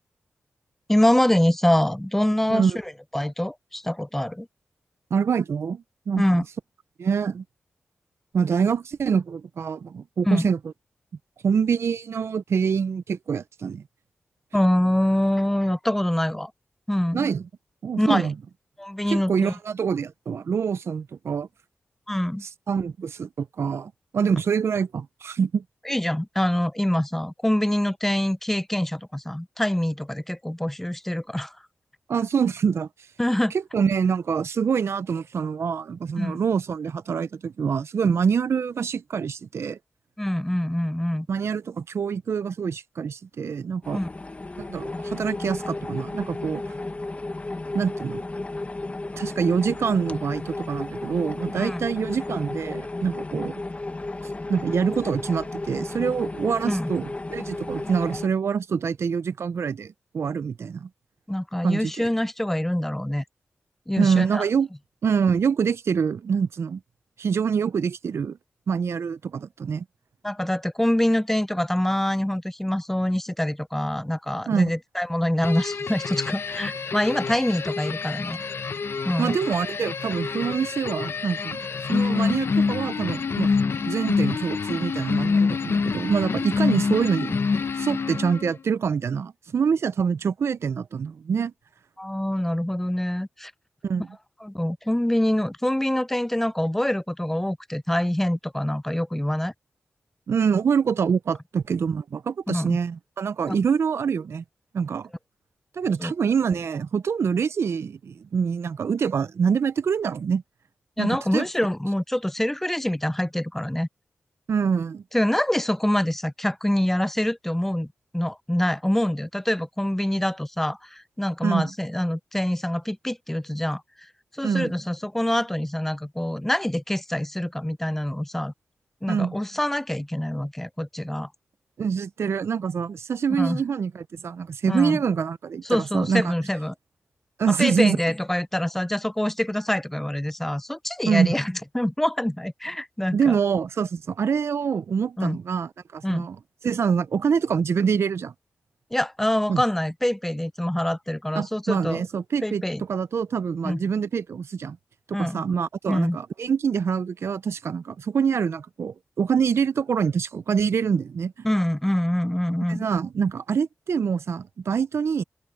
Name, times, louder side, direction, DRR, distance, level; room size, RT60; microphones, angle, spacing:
voice 1, 0.9-2.7 3.1-4.5 6.2-6.4 10.3-10.5 14.5-16.5 16.9-17.3 18.0-18.3 18.8-19.5 22.1-22.4 25.9-31.5 33.2-33.5 36.2-36.4 40.2-41.3 43.9-44.1 51.6-51.9 56.7-56.9 61.3-63.2 63.9-64.4 70.2-78.4 79.0-79.4 92.0-93.5 94.4-99.5 102.5-102.8 103.5-103.6 106.0-106.1 111.0-113.9 115.1-117.9 118.1-123.8 124.3-128.5 129.0-131.3 133.3-133.6 134.7-135.0 135.6-136.7 137.5-143.4 145.2-145.4 146.0-146.3 148.9-152.0 152.4-152.8 153.6-153.8 155.1-155.4 155.9-156.2 161.4-162.9, left 1 dB, 5° left, 0.4 m, -25 dB
voice 2, 5.1-6.4 7.0-7.4 8.3-10.6 11.4-13.8 17.1-17.4 17.8-18.3 19.1-21.5 22.4-25.6 32.1-33.1 33.5-39.8 41.3-44.0 44.7-46.6 47.7-48.2 49.2-53.5 54.2-60.9 61.6-62.1 64.0-64.7 65.0-66.8 67.2-68.4 68.7-69.8 74.5-74.7 79.2-83.5 83.8-87.4 87.8-91.5 93.8-94.1 100.3-104.4 104.7-105.1 105.7-110.4 111.0-111.5 114.5-115.0 121.4-121.7 124.4-124.7 129.1-129.4 131.8-136.3 137.4-138.0 141.1-141.3 143.1-146.4 146.6-148.3 149.5-149.6 151.3-154.8 155.1-161.3 162.7-165.2, right 6 dB, 70° right, 0.4 m, -25 dB
sound 1, 43.8-58.3, left 2 dB, 30° left, 1.1 m, -33 dB
sound 2, 75.4-88.6, left 5 dB, 60° left, 0.9 m, -26 dB
open air
wide cardioid pair, 80°, 5 cm